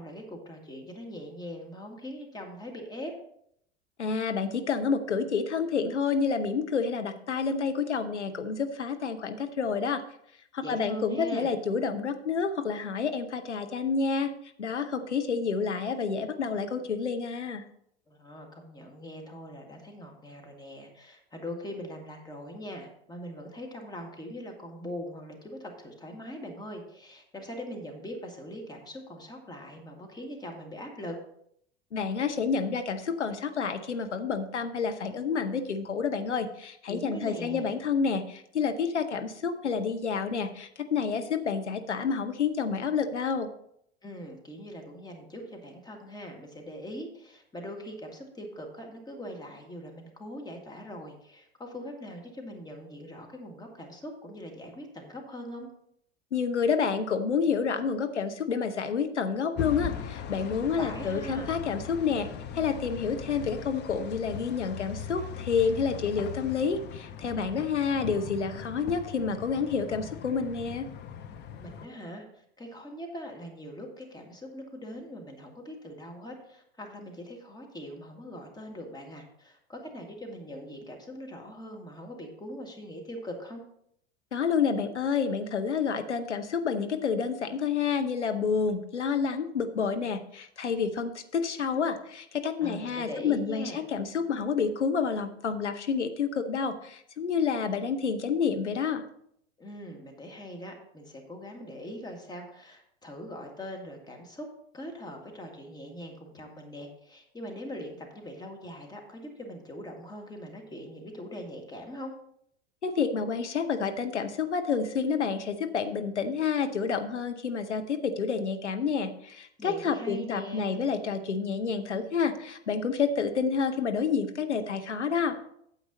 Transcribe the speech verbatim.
là cái cuộc trò chuyện cho nó nhẹ nhàng mà không khiến cho chồng thấy bị ép. À, bạn chỉ cần có một cử chỉ thân thiện thôi như là mỉm cười hay là đặt tay lên tay của chồng nè cũng giúp phá tan khoảng cách rồi đó. Hoặc là Dễ bạn thương cũng có thể là ha. chủ động rót nước hoặc là hỏi em pha trà cho anh nha. Đó, không khí sẽ dịu lại á và dễ bắt đầu lại câu chuyện liền à. Ờ, công nhận nghe thôi là đã thấy ngọt ngào rồi nè. Mà đôi khi mình làm lành rồi á nha, mà mình vẫn thấy trong lòng, kiểu như là, còn buồn hoặc là chưa có thật sự thoải mái bạn ơi. Làm sao để mình nhận biết và xử lý cảm xúc còn sót lại mà hông có khiến cho chồng mình bị áp lực? Bạn á, sẽ nhận ra cảm xúc còn sót lại khi mà vẫn bận tâm hay là phản ứng mạnh với chuyện cũ đó bạn ơi. Hãy Đúng dành á thời gian cho nè. bản thân nè, như là viết ra cảm xúc hay là đi dạo nè. Cách này á, giúp bạn giải tỏa mà không khiến chồng bạn áp lực đâu. Ừm, kiểu như là, cũng dành chút cho bản thân ha, mình sẽ để ý. Mà đôi khi cảm xúc tiêu cực á, nó cứ quay lại dù là mình cố giải tỏa rồi. Có phương pháp nào giúp cho mình nhận diện rõ cái nguồn gốc cảm xúc cũng như là giải quyết tận gốc hơn không? Nhiều người đó bạn cũng muốn hiểu rõ nguồn gốc cảm xúc để mà giải quyết tận gốc luôn á. Bạn muốn á là Phải tự khám ha. phá cảm xúc nè, hay là tìm hiểu thêm về các công cụ như là ghi nhận cảm xúc, thiền hay là trị liệu tâm lý. Theo bạn đó ha, điều gì là khó nhất khi mà cố gắng hiểu cảm xúc của mình nè? Mình á hả? Cái khó nhất á là nhiều lúc cái cảm xúc nó cứ đến mà mình không có biết từ đâu hết, hoặc là mình chỉ thấy khó chịu mà không có gọi tên được bạn à. Có cách nào giúp cho mình nhận diện cảm xúc nó rõ hơn mà không có bị cuốn vào suy nghĩ tiêu cực không? Có luôn nè bạn ơi, bạn thử á, gọi tên cảm xúc bằng những cái từ đơn giản thôi ha, như là buồn, lo lắng, bực bội nè, thay vì phân tích sâu á. Cái cách này Ờ, mình sẽ ha để giúp ý mình quan sát nha. cảm xúc mà không có bị cuốn vào vòng lặp, vòng lặp suy nghĩ tiêu cực đâu, giống như là bạn đang thiền chánh niệm vậy đó. Ừm, mình thấy hay đó, mình sẽ cố gắng để ý coi sao. Thử gọi tên rồi cảm xúc kết hợp với trò chuyện nhẹ nhàng cùng chồng mình nè. Nhưng mà nếu mà luyện tập như vậy lâu dài đó, có giúp cho mình chủ động hơn khi mà nói chuyện những cái chủ đề nhạy cảm không? Cái việc mà quan sát và gọi tên cảm xúc á, thường xuyên đó bạn sẽ giúp bạn bình tĩnh ha, chủ động hơn khi mà giao tiếp về chủ đề nhạy cảm nè. Kết Vậy thì hợp luyện hay tập nè. này với lại trò chuyện nhẹ nhàng thử ha, bạn cũng sẽ tự tin hơn khi mà đối diện với các đề tài khó đó.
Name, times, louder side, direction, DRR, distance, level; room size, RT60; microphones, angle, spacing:
voice 1, 0.0-3.1 10.6-11.5 18.1-31.2 36.9-37.8 44.0-55.7 60.6-61.5 71.6-83.6 92.6-93.8 99.6-112.1 119.6-120.8, equal, 10° left, 2 dB, 1.9 m, -41 dB
voice 2, 4.0-10.0 10.5-14.3 14.6-17.6 31.9-43.5 56.3-62.3 62.5-70.9 84.3-99.0 112.8-125.4, left 5 dB, 80° left, 8 dB, 0.9 m, -29 dB
sound 1, 59.6-71.9, left 8 dB, 30° left, 0.8 m, -39 dB
9.2 x 7.7 x 4.0 m, 0.70 s
figure-of-eight pair, 85°, 34 cm